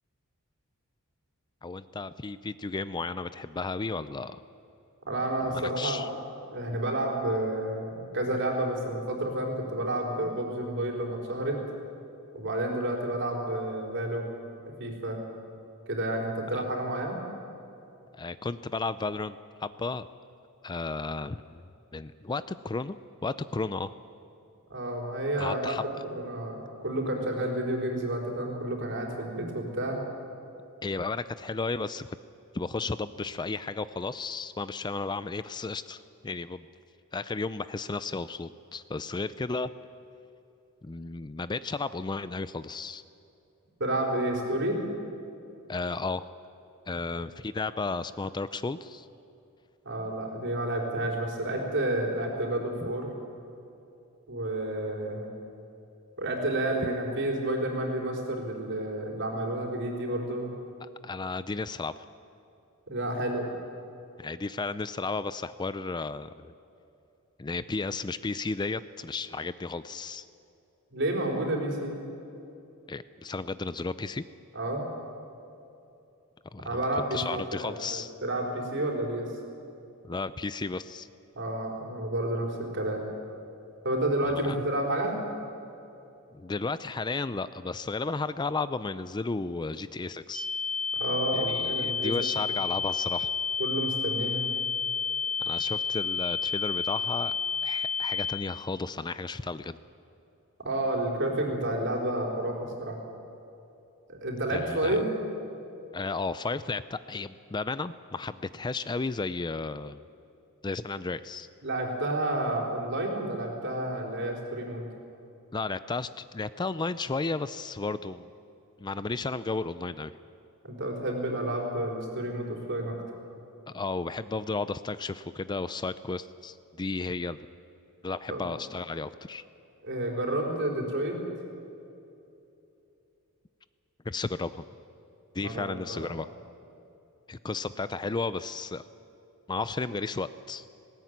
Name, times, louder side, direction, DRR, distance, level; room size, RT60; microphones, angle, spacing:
voice 1, 1.6-4.4 5.4-6.1 16.5-16.6 18.1-20.1 20.6-21.6 21.9-23.0 23.2-23.9 25.4-25.8 30.8-32.2 32.5-36.7 37.1-39.7 40.8-43.0 45.7-46.3 46.9-49.1 52.8-52.9 61.0-61.9 64.2-66.5 67.4-70.3 72.9-74.2 76.5-78.1 80.0-81.1 84.2-84.6 86.3-90.5 91.3-93.3 95.4-97.3 97.6-99.8 104.5-105.0 105.9-110.0 110.6-111.5 115.5-118.3 118.8-120.1 123.7-127.5 128.0-129.4 134.0-134.6 135.3-136.3 137.3-138.8 139.5-140.7, left 3 dB, 20° left, 14 dB, 0.4 m, -33 dB
voice 2, 5.1-6.0 6.5-11.6 12.3-14.3 14.8-15.2 15.9-17.2 24.7-30.0 43.8-44.8 47.1-47.2 49.8-53.1 54.3-55.3 56.2-60.5 62.9-63.5 70.9-72.0 74.5-74.8 76.6-79.3 81.3-83.0 83.8-85.2 91.0-92.1 93.6-94.5 100.6-103.0 104.1-105.0 111.6-114.9 120.6-123.0 128.3-128.5 129.8-131.2 135.4-136.1, right 1 dB, 55° right, 1 dB, 4.3 m, -30 dB
Ear Ringing Sound Effect, 90.3-98.3, left 6 dB, 30° right, 2.8 m, -30 dB
19.5 x 18.0 x 9.4 m, 2.8 s
head